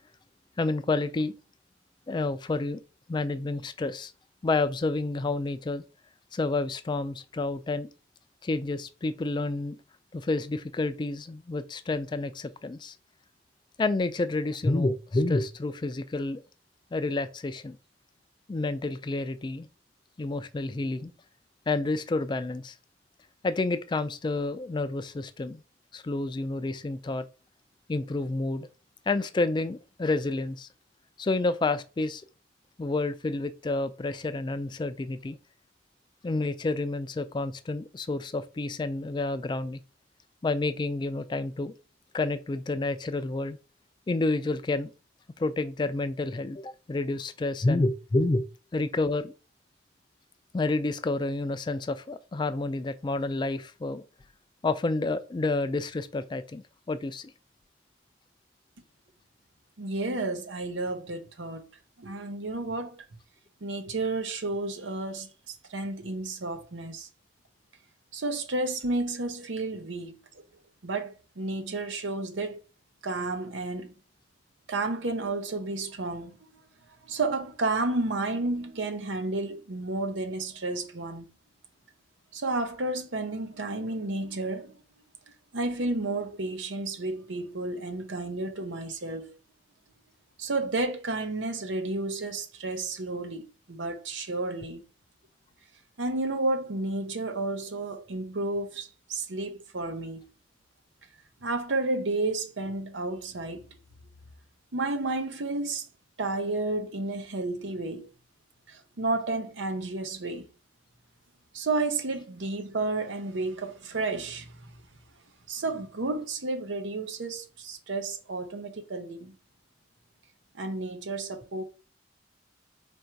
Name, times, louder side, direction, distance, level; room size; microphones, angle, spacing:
voice 1, 0.6-1.3 2.1-2.8 3.1-4.1 4.4-5.8 6.3-7.9 8.4-9.8 10.1-12.9 13.8-16.4 16.9-17.8 18.5-19.7 20.2-21.1 21.7-22.7 23.4-25.6 25.9-27.2 27.9-28.7 29.1-30.7 31.2-32.2 32.8-35.4 36.2-39.8 40.4-41.7 42.1-43.6 44.1-44.9 45.4-48.5 48.7-49.3 50.5-54.0 54.6-57.3, left 2 dB, 25° left, 0.3 m, -29 dB
voice 2, 59.8-61.7 62.0-63.0 63.6-67.1 68.1-70.2 70.8-72.6 73.0-73.9 74.7-76.5 77.0-81.3 82.3-84.8 85.5-89.4 90.4-94.8 96.0-100.3 101.4-103.7 104.7-105.9 106.2-108.1 108.7-110.5 111.5-114.7 115.5-119.4 120.5-121.6, right 2 dB, 85° right, 0.8 m, -31 dB
4.5 x 2.6 x 4.5 m
head